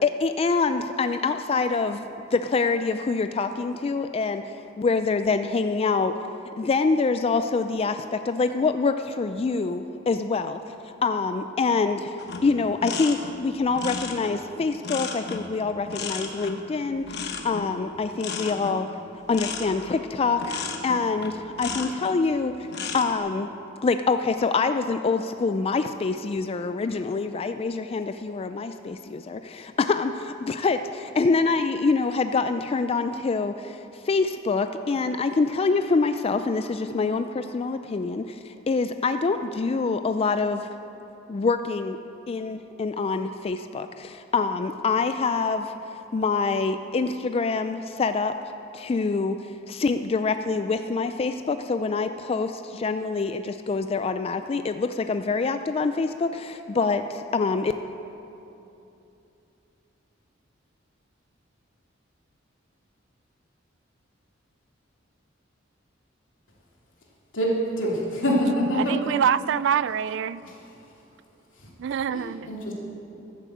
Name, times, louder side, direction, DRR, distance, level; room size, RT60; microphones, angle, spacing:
voice 1, 0.0-2.1 2.3-6.1 6.6-10.6 11.0-12.2 12.4-18.9 19.3-22.5 22.9-23.5 23.8-40.7 41.3-42.0 42.3-45.7 46.1-48.3 48.7-49.4 49.7-57.7, left 4 dB, 30° left, 9 dB, 0.3 m, -25 dB
sound 1, 12.2-22.2 22.6-23.2, left 5 dB, 60° left, 1.1 m, -35 dB
voice 2, 67.4-69.0 70.4-70.9 71.5-71.7 72.1-72.7, equal, 85° left, -3 dB, 2.7 m, -26 dB
voice 3, 68.8-70.4 71.8-72.5, right 8 dB, 65° right, 17 dB, 0.3 m, -25 dB
13.5 x 7.4 x 7.8 m, 2.9 s
head